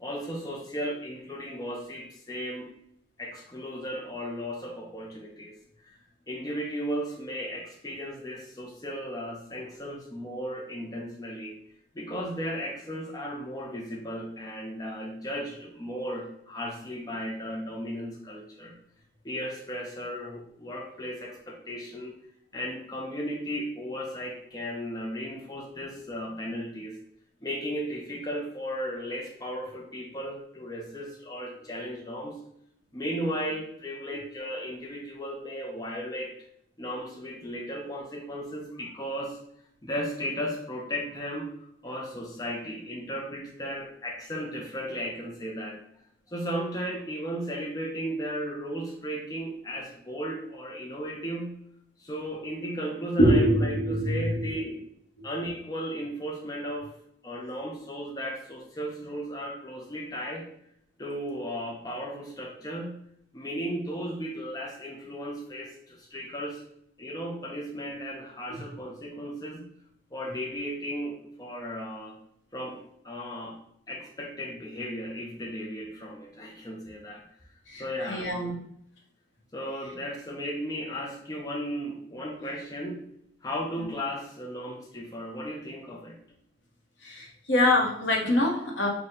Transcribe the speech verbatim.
Also, social, including gossip, shame, exclusion, or loss of opportunities. Individuals may experience these social uh, sanctions more intentionally because their actions are more visible and uh, judged more harshly by the dominance culture. Peer pressure, workplace expectation, and community oversight can uh, reinforce these uh, penalties, making it difficult for less powerful people to resist or challenge norms. Meanwhile, privileged uh, individual may violate norms with little consequences because their status protect them or society interprets their action differently. I can say that. So sometimes even celebrating their rules breaking as bold or innovative. So in the conclusion, I would like to say the unequal enforcement of uh, norms shows that social rules are closely tied to uh, powerful structure, meaning those with less influence faced stricter, you know, punishment and harsher consequences for deviating for uh, from uh, expected behavior if they deviate from it. I can say that. So yeah, Yeah. so that's made me ask you one one question. How do class norms differ? What do you think of it? Yeah, like, you know, uh,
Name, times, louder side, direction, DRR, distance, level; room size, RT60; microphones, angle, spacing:
voice 1, 0.0-2.7 3.2-11.6 11.9-18.8 19.2-22.1 22.5-27.0 27.4-32.4 32.9-36.3 36.8-39.4 39.8-41.5 41.8-45.8 46.3-51.6 52.0-54.8 55.2-56.9 57.2-60.5 61.0-63.1 63.3-66.6 67.0-69.7 70.1-72.2 72.5-73.6 73.9-77.2 77.8-78.5 79.5-83.0 83.4-86.2, equal, 20° left, 0 dB, 0.4 m, -35 dB
voice 2, 53.2-54.6 68.5-68.6 77.7-78.5 83.8-83.9 87.0-88.9, left 1 dB, 75° left, -1 dB, 1.0 m, -24 dB
4.1 x 2.1 x 3.6 m, 0.69 s
head